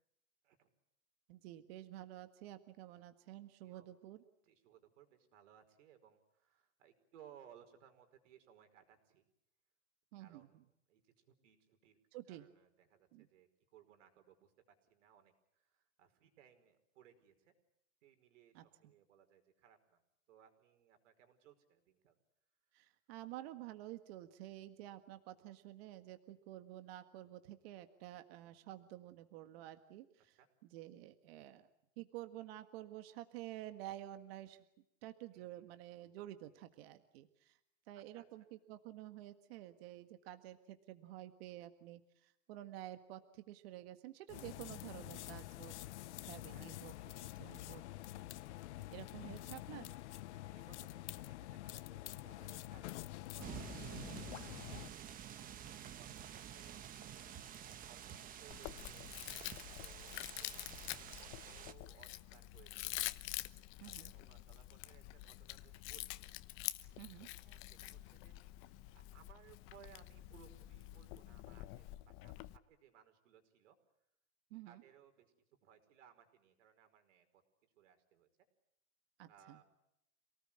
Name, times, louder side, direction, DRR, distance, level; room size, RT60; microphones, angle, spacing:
voice 1, 1.3-4.2 10.1-10.6 12.1-12.4 13.1-13.3 18.5-18.6 22.7-30.4 30.7-31.7 32.0-34.6 35.0-37.6 37.9-45.7 46.3-46.9 47.2-47.8 48.9-49.9 55.8-55.9 63.8-64.1 67.0-67.3 74.5-74.8 79.2-79.6, right 14 dB, 50° right, 9 dB, 1.8 m, -51 dB
voice 2, 3.6-4.0 4.4-9.3 10.2-12.0 12.3-14.5 14.8-17.5 18.0-20.0 20.3-22.2 30.3-30.5 35.3-35.8 37.9-38.3 45.1-45.3 46.5-46.8 48.0-48.4 48.8-48.9 49.2-49.4 50.3-51.0 51.3-54.4 54.8-54.9 55.6-56.8 57.5-63.0 63.8-66.1 67.4-68.4 68.9-73.8 74.6-75.3 75.6-78.3 79.3-79.6, right 9 dB, 65° right, 8 dB, 5.1 m, -64 dB
sound 1, 44.3-54.9, left 15 dB, 60° left, 0.9 m, -48 dB
sound 2, 53.4-61.7, right 9 dB, 20° right, 1.3 m, -50 dB
Chewing mastication, 58.5-72.6, left 17 dB, 30° left, 0.9 m, -47 dB
27.5 x 18.5 x 8.8 m, 0.80 s
supercardioid pair, 150°, 39 cm